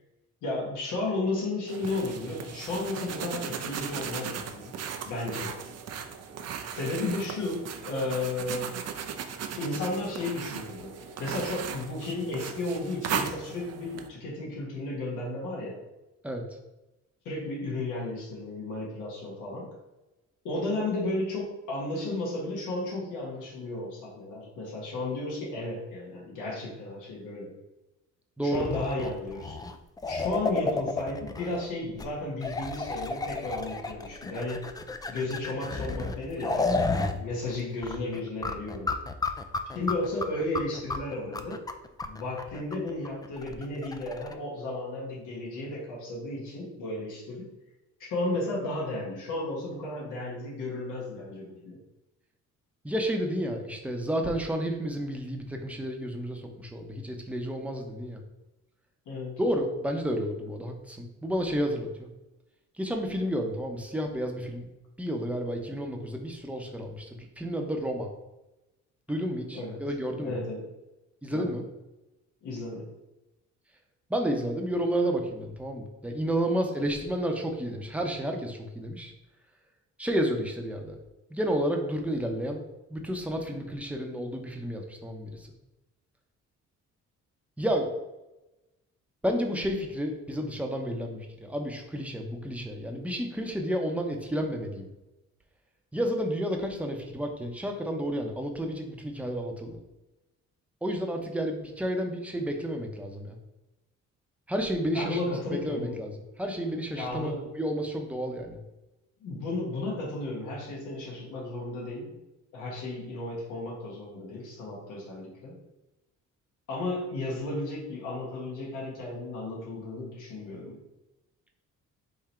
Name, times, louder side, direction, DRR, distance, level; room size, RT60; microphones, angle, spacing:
voice 1, 0.4-4.7 5.1-5.6 6.7-8.8 9.6-15.8 17.2-19.7 20.4-27.5 28.5-29.6 30.1-34.7 35.1-38.9 39.7-41.6 42.0-47.5 48.0-51.8 59.0-59.4 69.5-69.8 70.2-70.7 71.3-71.6 72.4-72.9 104.9-106.0 106.9-107.5 109.2-112.1 112.5-115.5 116.7-120.8, left 2 dB, 85° left, -5 dB, 1.5 m, -33 dB
sound 1, 1.7-14.1, right 7 dB, 55° right, 0.5 m, -37 dB
sound 2, 28.5-31.7 32.0-32.1 32.4-37.1 37.4-37.6 37.8-44.3, left 3 dB, 15° left, 0.3 m, -32 dB
voice 2, 52.8-58.2 59.4-62.1 62.8-64.7 65.0-68.1 69.1-70.4 71.2-71.6 74.1-79.1 80.0-81.0 81.3-82.6 82.9-85.5 87.6-87.9 89.2-94.9 95.9-99.8 100.8-103.4 104.5-105.2 105.5-106.1 106.4-108.6, equal, 5° right, 2 dB, 0.7 m, -31 dB
3.7 x 2.7 x 4.4 m, 0.99 s
cardioid pair, 90°, 30 cm